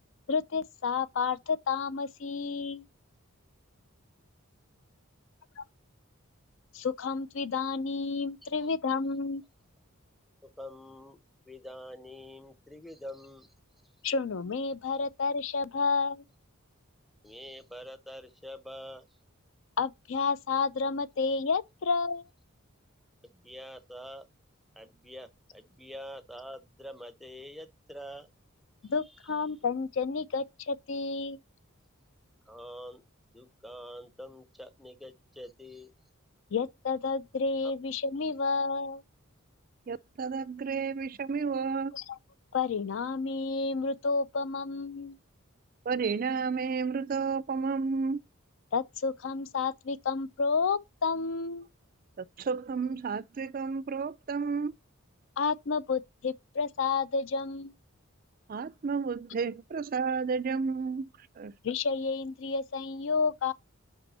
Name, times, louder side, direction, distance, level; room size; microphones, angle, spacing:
voice 1, 0.3-2.8 6.7-9.4 14.0-16.2 19.8-22.2 28.8-31.4 36.5-39.0 41.9-42.2 42.5-45.2 48.7-51.7 55.4-57.7 61.6-63.5, left 4 dB, 60° left, 0.4 m, -30 dB
voice 2, 10.4-11.2 11.5-13.5 17.2-19.1 23.2-24.3 24.8-28.3 28.8-29.4 32.5-33.0 33.3-35.9, equal, ahead, 0.6 m, -46 dB
voice 3, 39.9-41.9 45.9-48.2 52.2-54.7 58.5-61.5, right 5 dB, 40° right, 0.4 m, -31 dB
5.4 x 5.3 x 4.2 m
head